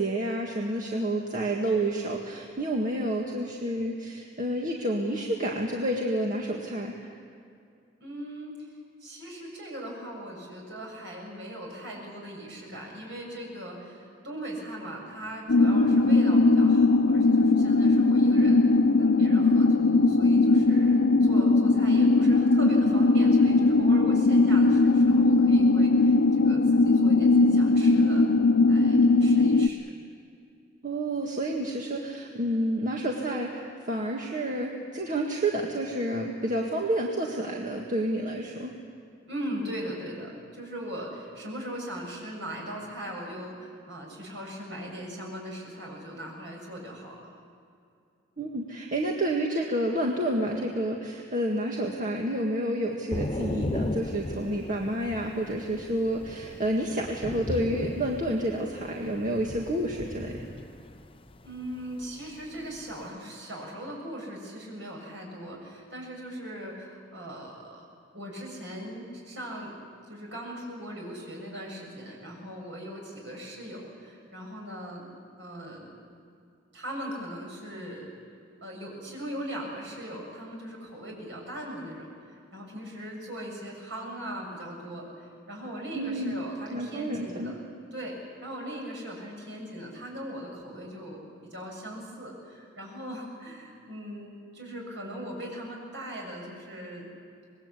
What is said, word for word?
节呀，什么的时候再露一手。你有没有就是，呃，一种仪式感，就为这个拿手菜？嗯，其实这个的话，我觉得还没有太多的仪式感。因为这个东北菜嘛，它主要是味道比较好，而且就是现在是我一个人跟别人合租，所以就是做做菜也不是特别的方便。所以就是偶尔我闲暇的时时候，我可以会这个自己做一点自己想吃的来试一试。哦，所以你是说，嗯，拿手菜反而是经常吃的，就是比较方便做起来的，对于你来说。嗯，对的对的。就是我什么时候想吃哪一道菜，我就，呃，去超市买一点相关的食材，我就拿回来做就好了。嗯，诶，那对于这个乱炖吧，这个，呃，拿手菜，你有没有有趣的记忆呢？就是从你爸妈呀，或者是说，呃，你小时候对于乱炖这道菜有没有一些故事之类的？嗯，其实这个小小时候的故事其实没有太多。但是就是，呃，我之前上就是刚出国留学那段时间，然后我有几个室友，然后呢，呃，他们可能是呃，有其中有两个室友，他们就是口味比较淡的那种，然后平时做一些汤啊比较多。然后我另一个室友嗯，他是南方人家。天津的对，然后我另一个室友他是天津的，他跟我的口味就比较相似。然后，嗯，就是可能我被他们带的就是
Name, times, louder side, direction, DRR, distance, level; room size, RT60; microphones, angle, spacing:
voice 1, 0.0-6.9 30.8-38.7 48.4-60.5 86.0-86.3 86.7-87.5, right 1 dB, 40° right, -1 dB, 1.8 m, -29 dB
voice 2, 8.0-8.7 9.0-28.2 28.6-30.0 39.3-47.3 61.4-67.9 68.1-69.7 70.1-75.1 75.4-75.9 76.7-78.1 78.6-87.5 87.9-97.1, equal, 65° right, -1 dB, 7.3 m, -39 dB
sound 1, 15.5-29.7, left 3 dB, 80° left, 0.7 m, -20 dB
Thunder / Rain, 53.1-63.1, left 2 dB, 30° left, 0.7 m, -36 dB
25.5 x 21.0 x 8.4 m, 2.4 s
head